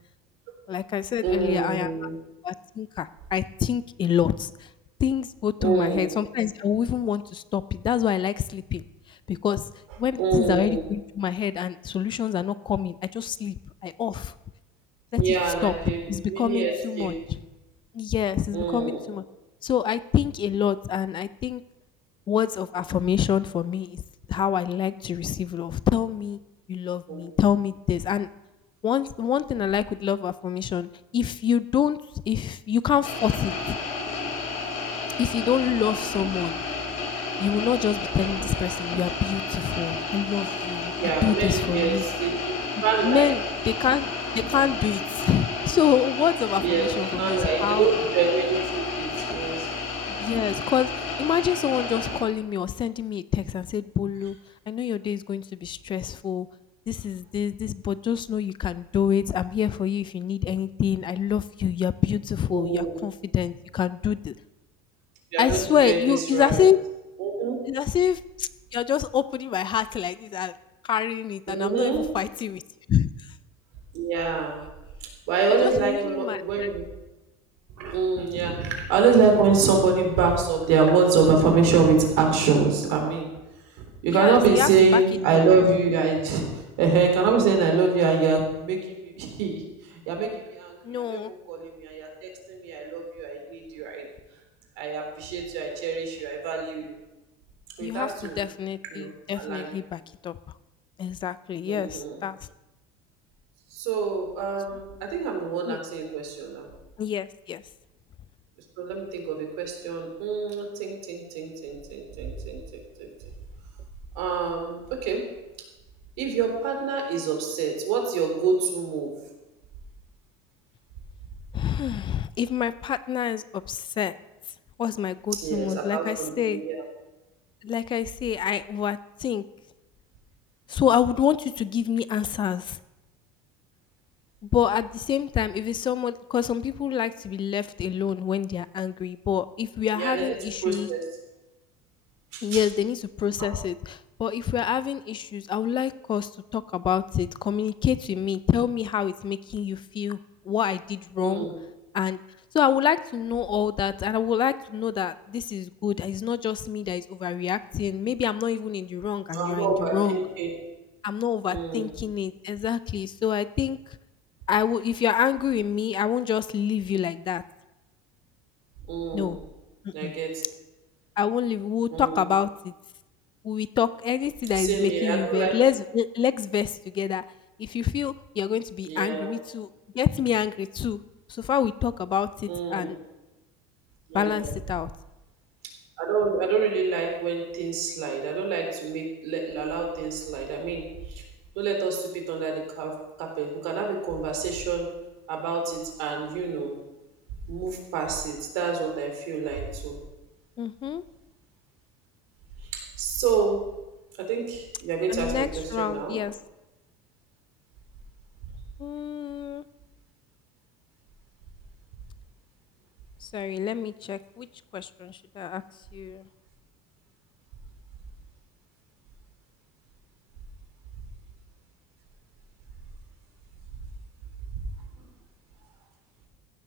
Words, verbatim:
Like I said earlier, I am an Mm, overthinker. I think a lot. Things go through my head. Sometimes I will even want to stop it. That's why I like sleeping. Because when things are already going mm. through my head and solutions are not coming, I just sleep. I off. Let it Yeah, like stop. It's a mini becoming too much. escape. Yes, it's becoming too much. Mm, So I think a lot, and I think words of affirmation for me is how I like to receive love. Tell me you love me. Tell me this. And one one thing I like with love affirmation, if you don't, if you can't force it, if you don't love someone, you will not just be telling this person you are beautiful, I love you, I yeah, do this men for get you. escape. But Men, like, they can't they can't do it. So words of yeah, affirmation for me not is like how. both femininity is. Yes, because imagine someone just calling me or sending me a text and said, Bolo, I know your day is going to be stressful. This is this, this, but just know you can do it. I'm here for you if you need anything. I love you. You're beautiful. You're Mm, confident. You can do this. you are I going to swear, get you this it's as if right. it's as if you're just opening my heart like this and carrying it, and I'm not even Mm-hmm. fighting with you. Yeah. But I You're always just like moving my when, when mm, yeah, I always like when somebody backs up their words of affirmation with actions. I mean, you cannot yes, be you have to back saying it "I up. love you" and uh, you cannot be saying "I love you" and you're making me you're making me angry. You're not even No, calling me and you're texting me "I love you," "I need you," "I I appreciate you," "I cherish you," "I value you." You you have have to to, you know, definitely, definitely align. back it up. Exactly. Yes, Mm. that's So um, I think I'm the one mm, asking a question now. yes, yes. So let me think of a question. Mm, think, think, think, think, think, think, think, think, think, think. Um, okay. If your partner is upset, what's your go-to move? If my partner is upset, what's my go-to Yes, move? Like I apart from say, yeah. like I say, I overthink. So I would want you to give me answers. But at the same time, if it's someone, because some people like to be left alone when they are angry. But if we are Yeah, they having need to issues, process. yes, they need to process it. But if we're having issues, I would like us to talk about it, communicate with me, tell me how it's making you feel, what I did wrong. And so I would like to know all that. And I would like to know that this is good. It's not just me that is overreacting. Maybe I'm not even in the wrong and I'm you're in not the wrong. overthinking. I'm not overthinking it. Exactly. So I think I will, if you're angry with me, I won't just leave you like that. No. Mm, I Mm-mm. get. I won't leave. We'll talk Mm. about it. We will talk anything that is Same here. making I you don't vex. like. Let's let's vex together. If you feel you're going to be angry, me Yeah. too. Get me angry too. So far, we talk about it and Mm, balance yeah. it out. I don't I don't really like when things slide. I don't like to make let allow things slide. I mean, don't let us sweep it under the car- carpet. We can have a conversation about it and you know move past it. That's what I feel like too. Mm-hmm. So I think you're going to And ask me a next question round, now. yes. Mm, sorry, let me check. Which question should I ask you?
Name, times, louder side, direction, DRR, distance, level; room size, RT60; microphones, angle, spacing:
voice 1, 0.7-2.1 2.4-4.7 5.0-9.6 10.0-13.5 13.8-14.3 15.1-15.4 15.6-17.4 17.9-19.2 19.6-21.6 22.3-24.0 24.3-26.4 26.7-28.3 28.8-32.0 32.3-33.8 35.2-36.6 37.4-40.9 41.2-42.0 43.0-47.9 50.1-54.4 54.7-56.5 56.9-64.3 65.4-66.8 67.7-70.5 70.8-72.6 72.9-73.1 75.6-76.7 84.1-85.0 90.8-91.3 97.8-100.4 101.0-102.4 105.7-105.8 107.0-107.6 121.5-124.2 124.8-126.6 127.6-129.4 130.7-132.8 134.5-140.9 142.4-150.2 150.5-151.5 151.9-152.2 152.5-160.2 161.0-163.8 164.5-167.4 169.1-169.4 169.8-170.1 171.2-172.7 173.4-177.2 177.6-179.7 179.9-181.0 181.3-183.0 184.1-184.9 200.6-201.0 205.1-206.3 208.8-209.6 213.2-214.5 214.7-215.6 215.9-216.2, left 9 dB, 35° left, 17 dB, 0.5 m, -26 dB
voice 2, 1.2-2.1 5.6-6.1 10.2-10.8 15.2-17.1 18.5-19.1 27.1-27.2 34.1-34.2 38.2-38.3 41.0-42.3 42.8-43.3 44.5-44.6 46.6-46.9 47.2-49.7 62.5-63.0 65.3-66.7 67.2-67.6 71.5-72.1 73.9-74.6 75.3-76.8 77.8-83.3 84.0-86.5 86.8-89.6 89.9-94.1 94.8-96.9 97.8-98.4 98.9-99.1 99.4-99.7 101.7-102.2 103.7-106.7 108.8-112.6 113.0-113.1 114.2-115.2 116.2-119.1 125.4-126.8 140.0-140.3 140.6-141.0 142.3-142.6 143.4-143.5 151.2-151.5 159.3-160.6 161.5-161.9 168.9-169.4 169.9-170.4 171.9-172.2 174.6-175.6 178.9-179.4 182.5-182.9 184.1-184.5 186.0-190.8 191.6-192.9 193.2-194.9 195.3-196.7 197.5-200.0 202.7-203.6 204.2-205.5 205.8-206.2, right 5 dB, 80° right, 2 dB, 3.6 m, -25 dB
sound 1, 33.0-52.2, left 3 dB, 55° left, 3.2 m, -31 dB
15.5 x 7.5 x 6.7 m, 1.0 s
supercardioid pair, 105°, 14 cm